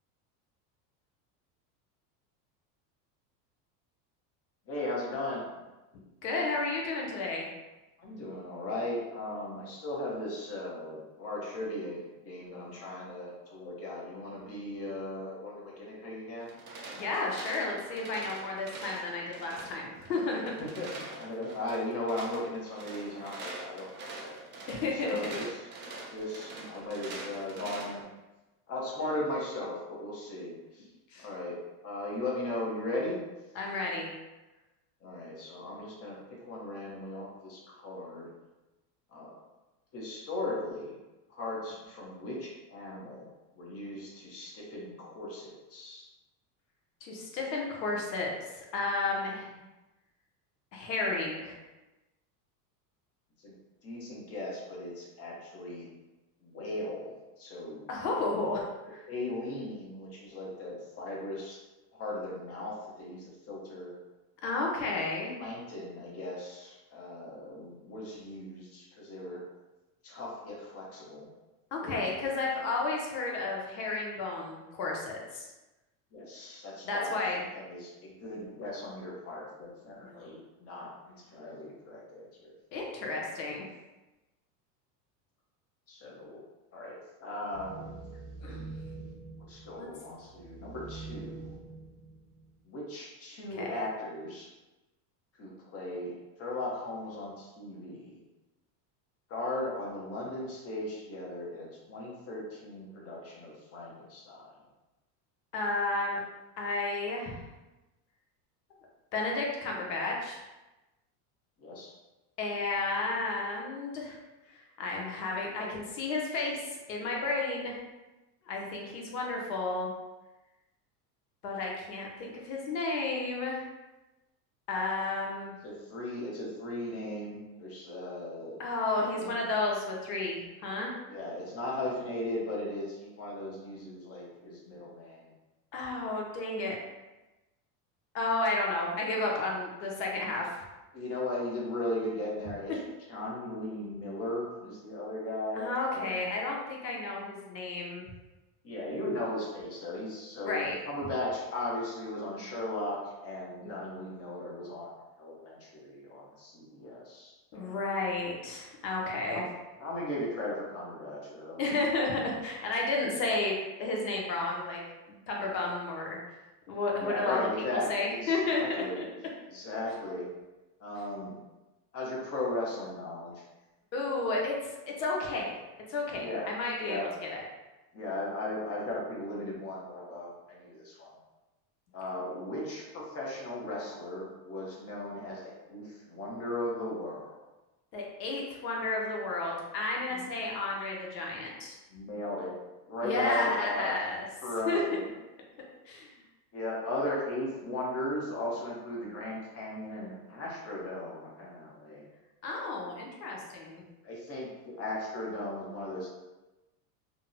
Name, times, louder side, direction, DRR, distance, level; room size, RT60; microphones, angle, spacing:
voice 1, 4.7-5.4 8.0-16.5 20.6-24.4 24.9-25.6 26.1-28.0 28.7-30.9 31.2-31.6 31.8-33.2 35.0-38.3 39.1-39.3 39.9-41.0 41.3-43.3 43.5-46.0 53.4-53.5 53.8-55.9 56.4-57.8 58.3-58.4 59.1-61.6 61.9-63.9 65.4-69.4 70.0-71.3 71.8-72.3 76.1-82.5 85.9-86.4 86.7-87.9 88.9-89.0 89.5-91.5 92.7-94.5 95.4-96.1 96.4-98.2 99.3-104.5 111.6-111.9 125.6-128.6 129.0-129.5 131.1-135.3 140.9-142.7 143.1-146.2 148.6-154.9 155.2-157.8 159.3-159.4 159.8-161.6 167.0-169.0 169.5-170.3 170.8-171.4 171.9-173.4 176.2-176.5 176.8-177.1 177.9-181.1 181.9-187.4 190.1-190.2 191.9-192.5 192.9-193.9 194.4-195.0 196.5-202.0 204.0-206.1, left 1 dB, 30° left, -3 dB, 0.8 m, -37 dB
voice 2, 6.2-7.5 16.9-20.5 24.7-25.1 31.1-31.3 33.5-34.1 47.0-48.3 48.7-49.5 50.7-51.6 57.9-58.6 58.9-59.1 64.4-65.3 71.7-75.4 76.8-77.4 79.9-80.3 82.7-83.7 88.4-88.6 89.8-89.9 93.5-93.8 105.5-106.2 106.6-107.4 109.1-110.4 112.4-114.2 114.5-116.6 116.9-117.8 118.5-119.9 121.4-123.6 124.7-125.6 128.6-130.9 135.7-136.8 138.1-140.6 145.5-148.1 150.4-150.8 157.5-159.4 161.6-164.8 165.1-166.2 166.7-167.4 167.9-168.6 169.0-169.1 173.9-174.6 175.0-175.6 175.9-177.0 177.3-177.4 187.9-191.8 193.0-194.2 194.7-194.8 195.9-196.1 202.4-203.8, left 3 dB, 85° left, -1 dB, 0.8 m, -32 dB
sound 1, 16.4-28.0, right 2 dB, 25° right, 0.3 m, -44 dB
sound 2, 87.5-92.7, right 3 dB, 65° right, 0.8 m, -45 dB
2.6 x 2.1 x 2.6 m, 1.1 s
supercardioid pair, 105°, 49 cm